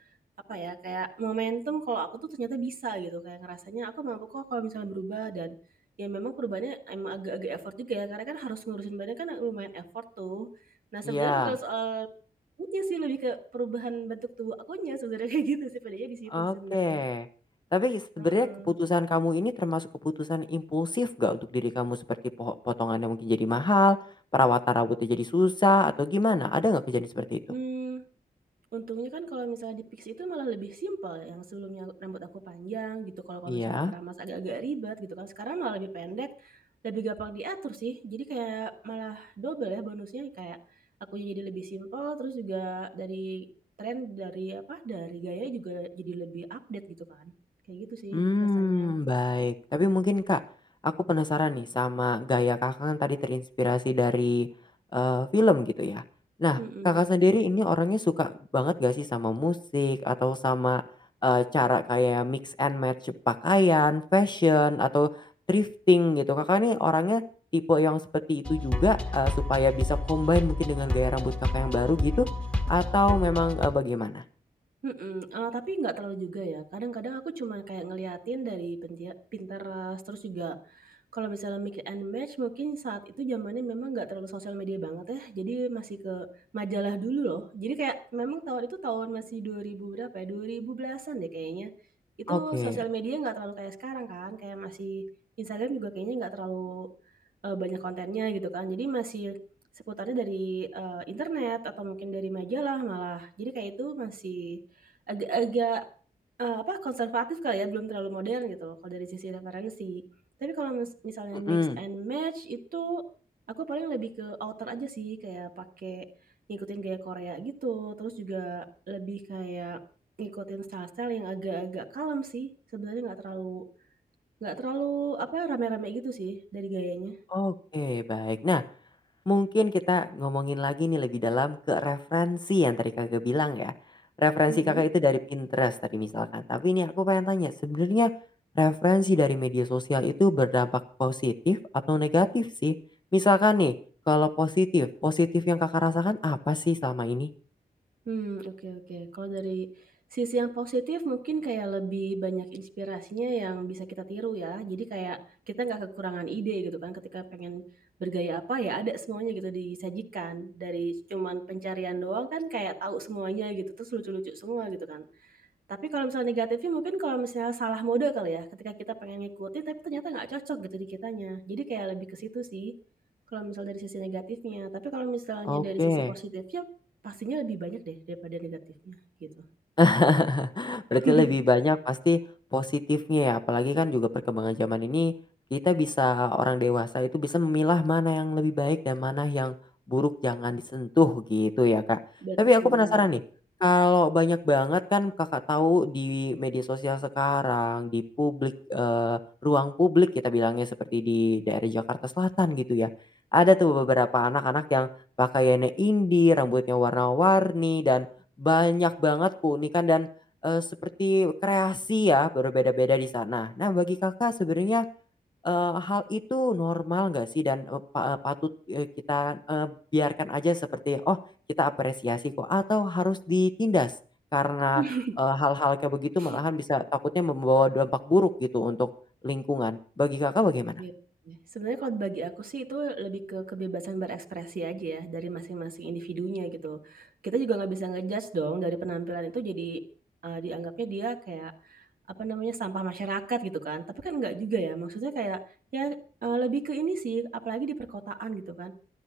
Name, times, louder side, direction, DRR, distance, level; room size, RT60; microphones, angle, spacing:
voice 1, 0.5-2.1 2.4-5.6 6.0-10.5 10.9-12.1 12.6-17.0 18.2-18.8 27.5-28.0 28.7-40.6 41.1-43.5 43.8-46.8 47.1-47.3 47.7-49.0 56.6-57.0 74.8-86.3 86.5-91.7 92.3-95.0 95.4-96.9 97.4-99.4 99.9-105.8 106.4-110.0 110.4-113.0 113.6-116.0 116.5-119.8 120.2-123.6 124.4-127.2 134.5-134.8 148.1-149.7 150.1-155.2 155.5-157.6 158.0-165.4 165.7-172.7 173.3-176.6 177.0-178.6 178.8-179.4 181.0-181.4 192.2-193.1 224.8-225.2 226.2-226.4 230.4-230.5 230.8-230.9 231.3-239.8 240.2-245.4 245.7-248.7, right 4 dB, 65° right, 4 dB, 2.2 m, -33 dB
voice 2, 11.0-11.5 16.3-17.3 17.7-24.0 24.3-27.4 33.5-33.9 48.1-50.4 50.8-54.5 54.9-56.0 56.4-60.8 61.2-65.1 65.5-67.2 67.5-72.3 72.7-74.2 92.3-92.8 111.3-111.8 127.3-128.6 129.3-133.7 134.2-138.1 138.5-141.6 141.9-142.8 143.1-143.7 144.1-147.3 175.4-176.1 179.8-182.2 182.5-185.1 185.5-189.5 189.9-192.0 192.4-193.2 193.6-202.9 203.3-204.9 205.2-208.1 208.4-210.1 210.4-210.7 211.0-214.9 215.4-221.2 221.6-223.9 224.3-224.8 225.2-228.9 229.2-230.7, left 2 dB, 30° left, 10 dB, 1.2 m, -25 dB
sound 1, 68.4-73.7, left 2 dB, 5° left, 1.9 m, -29 dB
12.5 x 11.0 x 5.8 m, 0.40 s
cardioid pair, 65°, 16 cm